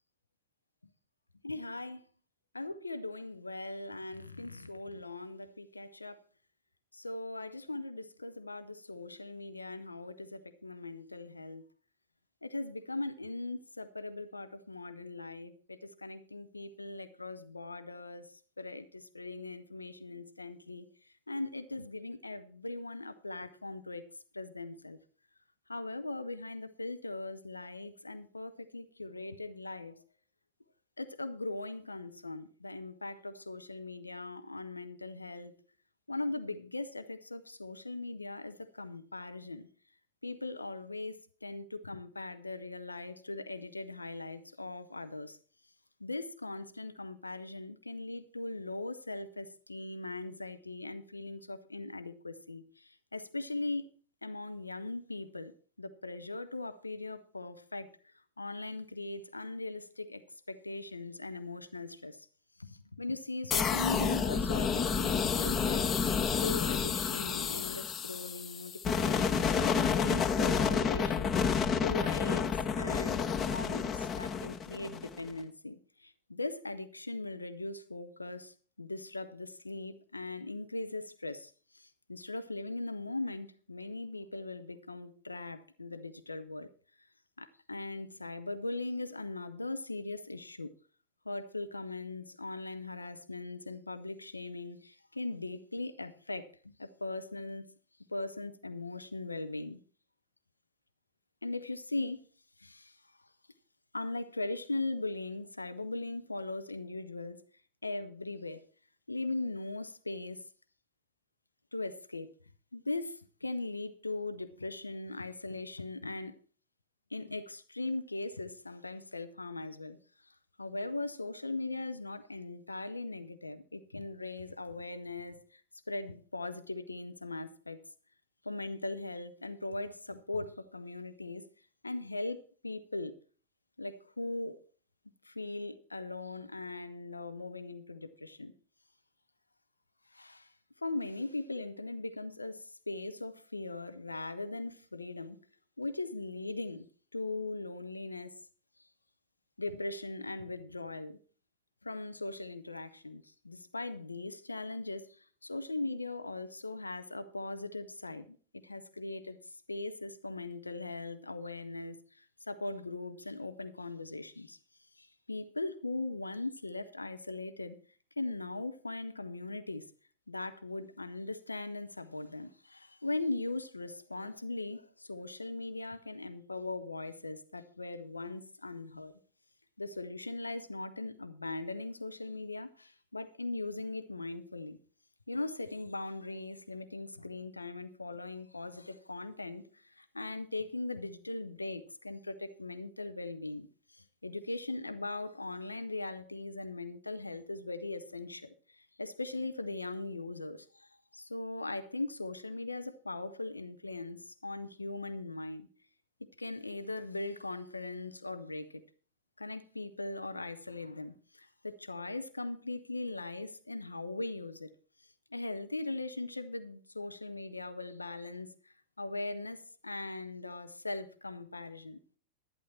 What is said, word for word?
Hey, hi. I hope you're doing well and it's been so long that we catch up. So, I just want to discuss about the social media and how it is affecting the mental health. It has become an inseparable part of modern life. It is connecting people across borders, spread- it is spreading information instantly, and it is giving everyone a platform to express themselves. However, behind the filters, likes, and perfectly curated lives, it's a growing concern, the impact of social media on mental health. One of the biggest effects of social media is the comparison. People always tend to compare their real lives to the edited highlights of others. This constant comparison can lead to low self esteem, anxiety, and feelings of inadequacy, especially among young people. The pressure to appear perfect online creates unrealistic expectations and emotional stress. When you see dependency, this addiction will reduce focus, disrupt the sleep, and increase the stress. Instead of living in the moment, many people will become trapped in the digital world. And cyberbullying is another serious issue. Hurtful comments, online harassments, and public shaming can deeply affect a person's person's emotional well-being. And if you see, unlike traditional bullying, cyberbullying follows individuals everywhere, leaving no space to escape. This can lead to depression, isolation, and in extreme cases, sometimes self harm as well. However, social media is not entirely negative. It can raise awareness, spread positivity in some aspects for mental health, and provide support for communities and help people like who feel alone and uh, moving into depression. For many people, internet becomes a space of fear rather than freedom, which is leading to loneliness, depression, and withdrawal from social interactions. Despite these challenges, social media also has a positive side. It has created spaces for mental health, awareness, support groups, and open conversations. People who once left isolated can now find communities that would understand and support them. When used responsibly, social media can empower voices that were once unheard. The solution lies not in abandoning social media, but in using it mindfully. You know, setting boundaries, limiting screen time, and following positive content, and taking the digital breaks can protect mental well being. Education about online realities and mental health is very essential, especially for the young users. So, I think social media has a powerful influence on human mind. It can either build confidence or break it, connect people or isolate them. The choice completely lies in how we use it. A healthy relationship with social media will balance awareness and self comparison.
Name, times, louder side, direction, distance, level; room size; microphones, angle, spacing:
voice 1, 1.4-2.0 2.5-6.2 6.9-11.6 12.4-18.3 18.6-20.9 21.3-24.1 24.3-25.0 25.7-30.0 31.0-35.5 36.1-39.7 40.2-45.4 46.0-53.9 54.2-55.5 55.8-60.2 60.5-62.3 62.6-71.4 71.8-86.7 87.4-90.7 91.2-97.7 98.1-99.8 101.4-102.2 102.6-103.0 103.9-107.4 107.8-108.6 109.1-110.4 111.7-112.3 112.7-116.4 117.1-125.6 125.9-127.8 128.4-131.4 131.8-133.2 133.8-134.6 135.2-138.5 140.1-140.5 140.8-145.4 145.8-146.9 147.1-148.4 149.6-151.2 151.8-164.6 165.0-167.8 168.2-169.9 170.3-179.1 179.8-184.8 185.3-193.7 193.9-205.7 206.2-208.8 209.4-214.7 215.3-222.0, left 2 dB, 80° left, 0.6 m, -39 dB
sound 1, 63.5-75.3, left 6 dB, 25° left, 0.7 m, -30 dB
11.0 x 10.0 x 4.4 m
figure-of-eight pair, 90°, 0 cm